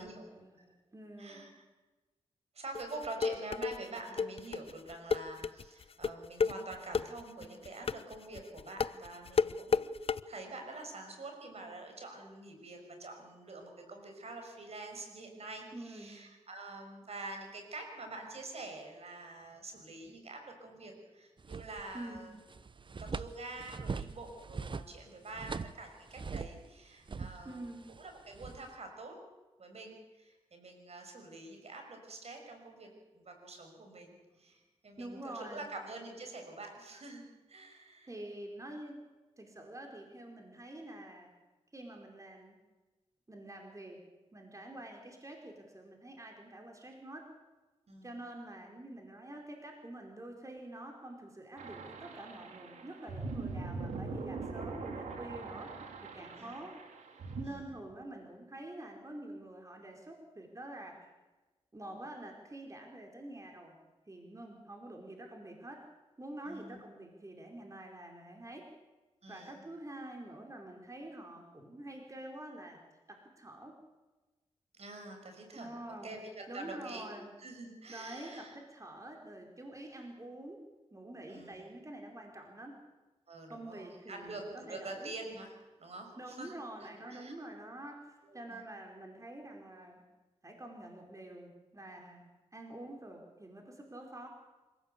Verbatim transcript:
uhm, sau cái cuộc trò chuyện ngày hôm nay với bạn thì mình hiểu được rằng là uh, mình hoàn toàn cảm thông với những cái áp lực công việc của bạn, và mình cũng thấy bạn rất là sáng suốt khi mà lựa chọn nghỉ việc và chọn lựa một cái công việc khác là freelance như hiện nay. Ừm. Ờm, và những cái cách mà bạn chia sẻ là xử lý những cái áp lực công việc như là Ừm. tập yoga, rồi đi bộ, rồi nói chuyện với ba, tất cả những cái cách đấy, ờ, Ừm. cũng là một cái nguồn tham khảo tốt với mình để mình, ờ, xử lý những cái áp lực stress trong công việc và cuộc sống của mình. Thì mình Đúng thực sự rất là rồi. cảm ơn những chia sẻ của bạn. Thì nói thiệt sự á, thì theo mình thấy là khi mà mình làm mình làm việc, mình trải qua những cái stress thì thực sự mình thấy ai cũng trải qua stress hết. Cho Ừm. nên là giống như mình nói á, cái cách của mình đôi khi nó không thực sự áp dụng cho tất cả mọi người, nhất là những người nào mà phải đi làm sớm rồi về khuya nữa thì càng khó. Nên Ừm. thường á, mình cũng thấy là có nhiều người họ đề xuất việc đó là một á, là khi đã về tới nhà rồi thì ngưng, hông có đụng gì tới công việc hết, muốn nói gì tới Ừm. công việc thì để ngày mai làm ngày ấy. Và cách Ừm. thứ hai nữa là mình thấy họ cũng hay kêu á là tập hít thở. À, tập hít Ờ, thở, ô kê, mình hoàn toàn đúng đồng ý. rồi. Đấy, tập hít thở rồi chú ý ăn uống, ngủ nghỉ, tại Ừm. vì mấy cái này nó quan trọng lắm. Ừ, đúng Công việc rồi, ăn thì được, có ngủ thể được là đổi. tiên mà, đúng không? Đúng rồi, bạn nói đúng rồi đó. Cho nên Ừm. là mình thấy rằng là phải công nhận một điều là ăn uống được thì mới có sức đối phó.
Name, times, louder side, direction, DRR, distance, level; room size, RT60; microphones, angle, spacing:
voice 1, 0.0-1.5 15.7-16.2 20.9-21.0 21.9-22.3 27.4-27.8 35.0-35.7 38.1-38.9 39.4-41.3 41.7-42.6 43.3-44.0 44.3-47.2 48.0-55.7 56.1-56.7 57.4-60.9 61.7-63.8 64.1-65.8 66.2-68.6 69.3-72.8 73.1-73.7 75.5-76.1 76.5-77.3 77.9-80.6 80.9-82.7 83.5-85.1 86.1-88.0 88.3-90.0 90.4-92.2 92.5-94.3, right 1 dB, 25° right, 2 dB, 4.8 m, -47 dB
voice 2, 1.2-1.5 2.5-22.4 23.0-27.7 28.0-29.3 29.6-38.1 47.9-48.2 56.4-56.6 57.4-57.6 66.4-66.8 69.2-69.6 74.7-75.7 76.0-77.1 77.4-78.5 81.3-81.7 83.3-87.5 88.2-88.6, right 2 dB, 60° right, 4 dB, 6.5 m, -46 dB
sound 1, 2.7-10.2, left 5 dB, 55° left, 0.7 m, -32 dB
sound 2, 21.4-22.2 22.5-26.7 27.1-28.7, right 4 dB, 45° right, 0.9 m, -42 dB
sound 3, 51.6-57.4, right 4 dB, 85° right, 2.9 m, -42 dB
25.5 x 16.5 x 8.4 m, 1.2 s
cardioid pair, 60°, 12 cm